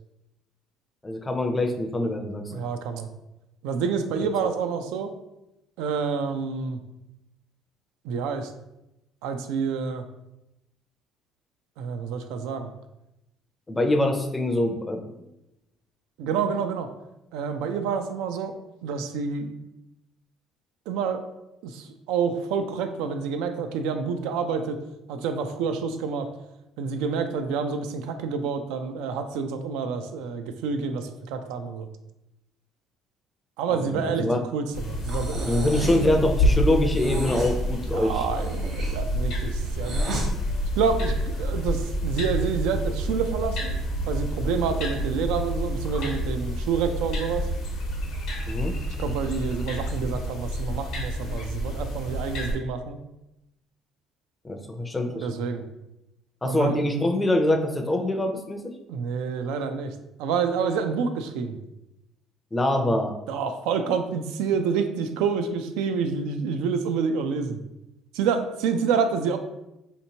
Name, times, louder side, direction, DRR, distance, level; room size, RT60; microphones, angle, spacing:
voice 1, 1.0-2.4 13.7-15.2 33.7-34.4 35.3-38.3 48.5-48.8 54.4-55.3 56.4-58.7 62.5-63.1, left 1 dB, 15° left, 4 dB, 0.4 m, -24 dB
voice 2, 2.5-3.1 3.6-5.1 5.8-6.8 8.0-8.5 9.2-10.0 11.8-12.7 16.2-16.9 17.3-18.5 18.8-19.5 20.9-21.2 21.6-24.8 25.1-26.3 26.8-31.9 33.6-35.7 37.9-39.9 40.7-43.7 44.1-47.5 49.0-53.0 55.1-55.6 56.4-56.8 58.9-61.6 63.3-67.6 68.1-69.4, right 5 dB, 85° right, 7 dB, 0.3 m, -28 dB
sound 1, 34.7-52.5, equal, 70° left, 0.8 m, -28 dB
Breathing, 35.0-36.1 36.9-37.6 38.3-40.3, right 2 dB, 55° right, 0.9 m, -35 dB
3.3 x 2.8 x 2.8 m, 0.91 s
cardioid pair, 105°, 0 cm